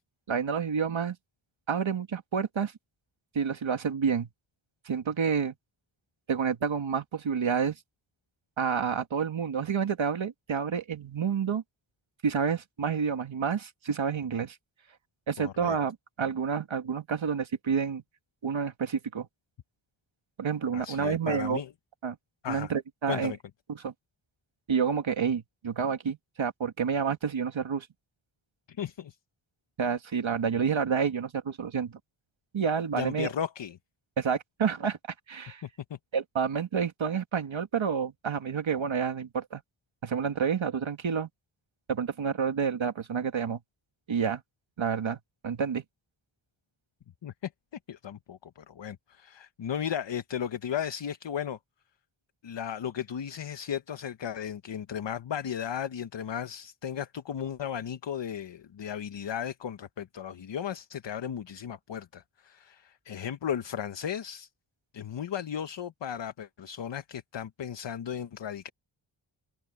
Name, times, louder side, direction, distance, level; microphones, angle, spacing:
voice 1, 0.3-1.2 1.7-2.7 3.3-4.3 4.9-5.5 6.3-7.8 8.6-11.6 12.2-14.6 15.3-18.0 18.4-19.3 20.4-21.6 22.0-22.2 22.5-23.3 23.7-23.9 24.7-27.9 29.8-32.0 32.5-33.3 34.2-35.0 35.3-35.6 36.1-39.6 40.0-41.3 41.9-43.6 44.1-44.4 44.8-45.2 45.4-45.8, right 6 dB, 75° right, 2.0 m, -29 dB
voice 2, 15.4-15.8 20.7-21.7 22.4-22.7 23.1-23.4 28.7-29.2 33.0-33.8 35.6-36.0 47.2-47.3 47.9-51.6 52.4-64.5 64.9-68.7, left 8 dB, 65° left, 0.9 m, -35 dB
wide cardioid pair, 120°, 47 cm